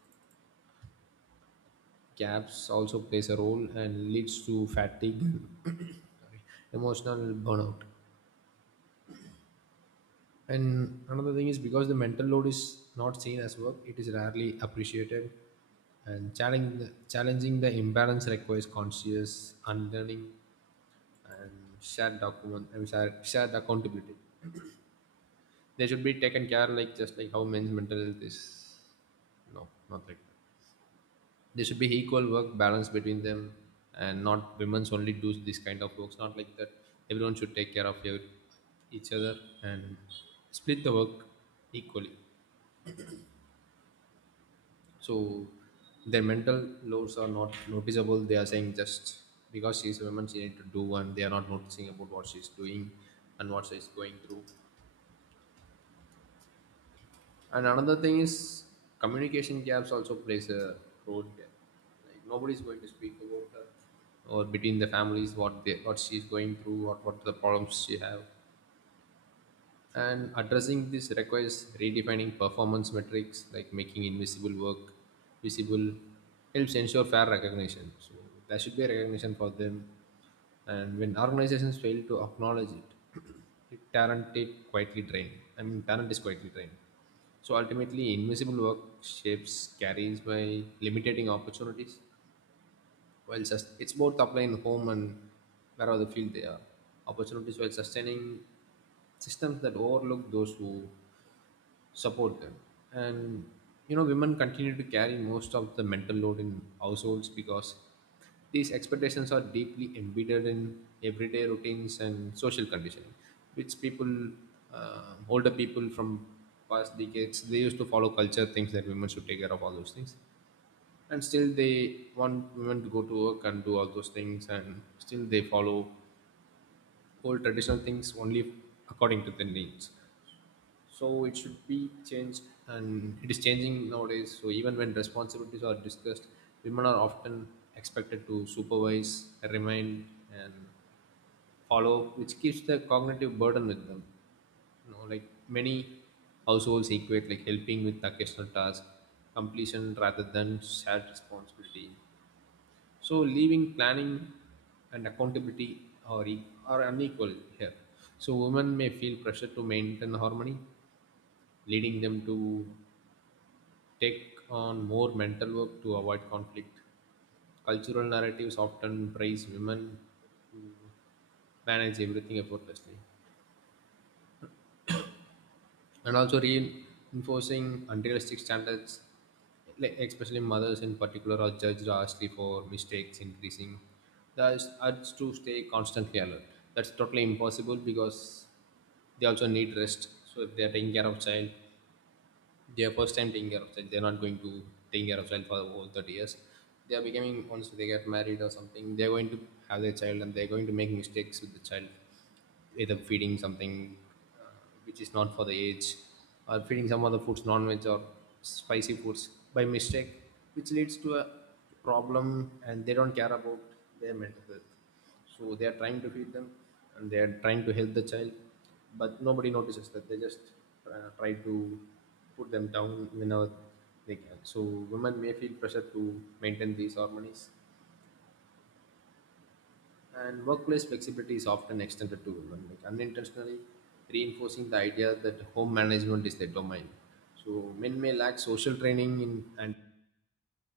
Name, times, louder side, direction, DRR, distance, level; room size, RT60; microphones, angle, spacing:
voice 1, 2.2-6.0 6.5-7.8 9.1-9.3 10.5-15.3 16.1-20.3 21.2-24.2 24.4-24.7 25.8-28.8 29.5-30.2 31.5-33.5 33.9-36.7 37.1-38.2 38.9-40.3 40.7-41.2 41.7-42.1 42.8-43.2 45.0-45.5 46.0-49.2 49.5-52.9 53.4-54.4 57.5-58.6 59.0-60.8 61.1-61.5 62.0-63.7 64.2-68.2 69.9-74.8 75.4-76.0 76.5-79.8 80.7-82.8 83.1-83.4 83.9-86.8 87.4-92.0 93.3-95.1 95.8-96.6 97.1-98.4 99.2-100.9 101.9-102.6 102.9-103.4 103.9-107.7 108.2-110.8 111.0-114.3 114.7-116.2 116.7-120.1 121.1-124.8 125.1-125.9 127.2-128.5 129.0-130.4 130.9-132.4 132.7-136.2 136.6-137.5 137.7-140.7 141.7-144.0 144.8-145.9 146.5-148.8 149.4-152.0 153.0-154.3 154.9-157.7 158.0-160.6 161.7-162.7 164.0-166.7 167.6-170.0 170.5-170.9 171.7-173.0 174.9-175.2 176.0-176.9 177.1-179.0 179.8-183.8 184.4-186.4 186.8-188.4 189.2-190.0 190.3-191.5 192.7-196.4 196.9-201.9 202.7-204.0 204.3-204.6 204.8-206.0 206.5-208.1 208.4-210.1 210.6-211.3 211.8-213.6 214.0-214.6 215.4-216.5 216.9-218.3 218.9-220.4 220.9-221.8 222.4-223.6 224.1-227.5 230.1-233.6 234.1-236.9 237.4-239.7, right 6 dB, 55° right, 14 dB, 0.3 m, -32 dB
12.5 x 6.6 x 3.9 m, 0.86 s
head